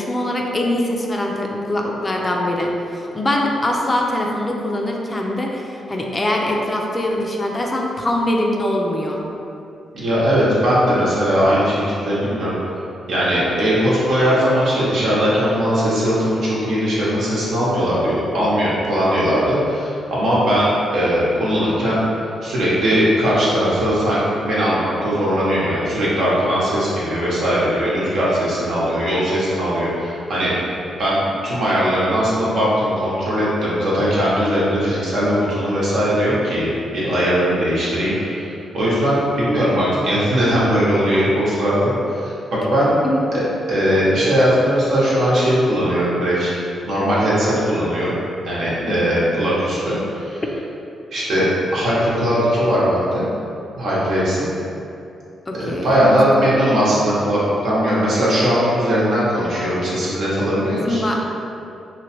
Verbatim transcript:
Şu olarak en iyi ses veren kulaklıklardan biri. Ben asla telefonda kullanırken de hani eğer etrafta ya da dışarıdaysam tam verimli olmuyor. Ya, evet, ben de mesela aynı şekilde bilmiyorum. Yani AirPods Pro her zaman şey dışarıdayken falan ses yalıtımı çok iyi, dışarının sesini almıyorlar diyor almıyor falan diyorlardı. Ama ben, eee, kullanırken sürekli karşı tarafı sanki beni anlamakta zorlanıyor. Yani sürekli arkadan ses geliyor vesaire diyor. Rüzgar sesini alıyor, yol sesini alıyor. Hani ben tüm ayarlarını aslında baktım, kontrol ettim. Zaten kendi üzerinde fiziksel bir butonu vesaire de yok ki bir ayarını değiştireyim. O yüzden bilmiyorum artık yani neden böyle oluyor AirPods'larda. Bak ben, e eee, iş hayatımda mesela şu an şeyi kullanıyorum direkt, normal headset kullanıyorum. Yani, eee, kulaküstü. İşte HyperCloud iki var bende. HyperX'in. Eee, Okay. bayağı da memnunum aslında kulaklıktan. Yani mesela şu an üzerinden konuşuyorum. Sesimin net alabiliyor musun? Aslında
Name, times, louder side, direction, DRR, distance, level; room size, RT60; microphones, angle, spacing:
voice 1, 0.0-9.2 43.0-43.2 48.9-49.3 55.5-56.2 60.8-61.2, left 1 dB, 30° left, -1 dB, 0.4 m, -23 dB
voice 2, 9.9-12.5 13.1-22.0 22.4-30.7 31.0-36.7 36.9-43.0 43.3-43.4 43.7-46.5 46.8-48.2 48.4-50.4 51.1-51.5 51.7-53.3 53.8-54.5 55.5-61.0, equal, 70° right, -8 dB, 0.9 m, -19 dB
3.0 x 2.1 x 2.9 m, 2.7 s
cardioid pair, 65°, 0 cm